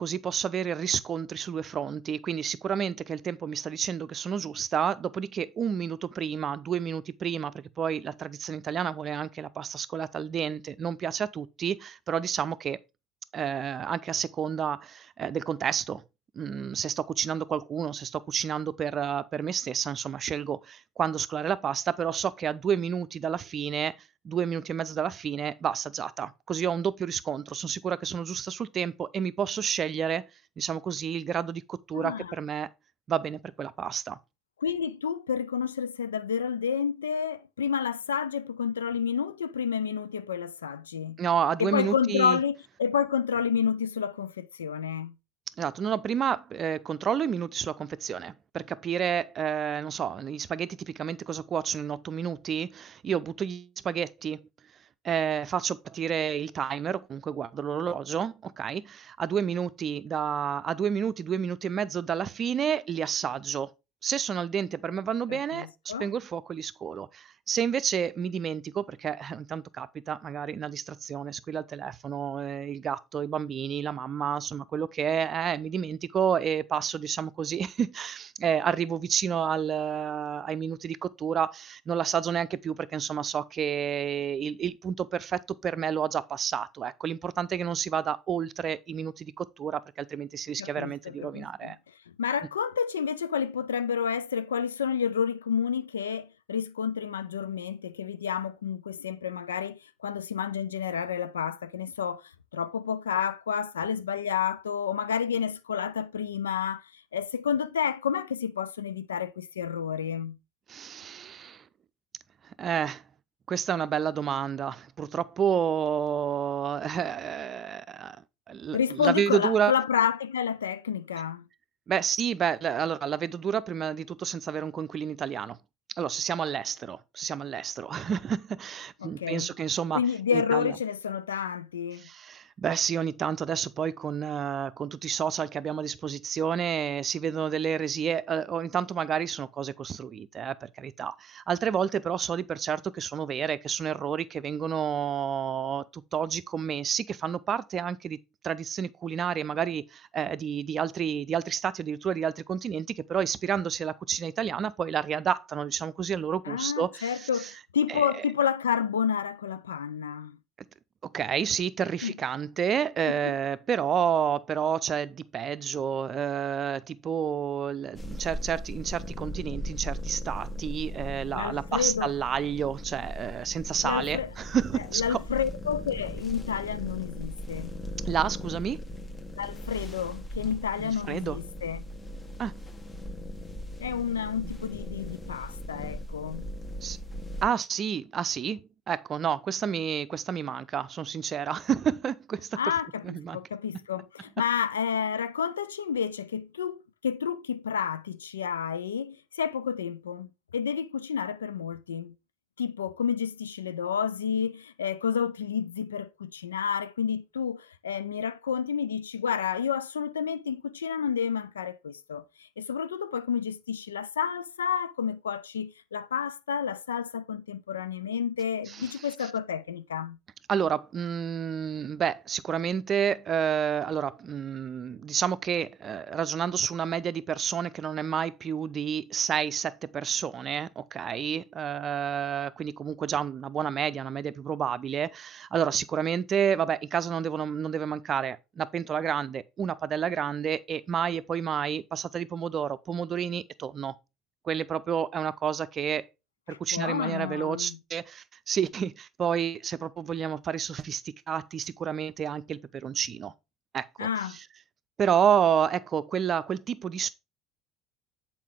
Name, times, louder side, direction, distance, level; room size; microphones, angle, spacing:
voice 1, 0.0-12.8 13.3-16.0 16.4-23.9 24.2-30.3 30.6-32.7 33.1-34.2 41.2-42.4 45.6-54.4 55.0-63.7 64.0-91.8 110.7-111.6 112.6-113.0 113.5-118.2 118.5-119.7 121.9-125.6 126.0-130.0 130.3-130.7 132.0-148.2 148.4-157.5 157.9-158.1 161.1-175.2 178.0-178.9 180.8-181.4 182.4-182.5 186.8-187.0 187.4-192.7 193.0-193.4 218.7-219.3 220.5-243.9 244.4-246.0 246.5-253.3 253.7-254.4 255.0-257.1, right 8 dB, 45° right, 0.5 m, -30 dB
voice 2, 31.9-32.3 34.6-41.2 41.6-45.1 65.3-66.1 90.6-91.7 92.2-102.2 102.5-106.8 107.1-110.4 118.7-121.4 129.0-129.5 129.9-132.0 156.5-160.4 162.0-162.1 163.2-163.3 171.3-172.1 173.8-174.3 174.9-177.8 179.4-181.8 183.8-186.5 192.6-202.1 202.6-212.2 212.6-220.2 246.5-247.8 254.0-254.4, left 7 dB, 90° left, 0.4 m, -30 dB
sound 1, 167.9-187.5, equal, 25° left, 1.1 m, -38 dB
7.4 x 4.5 x 3.6 m
hypercardioid pair, 65°, 0 cm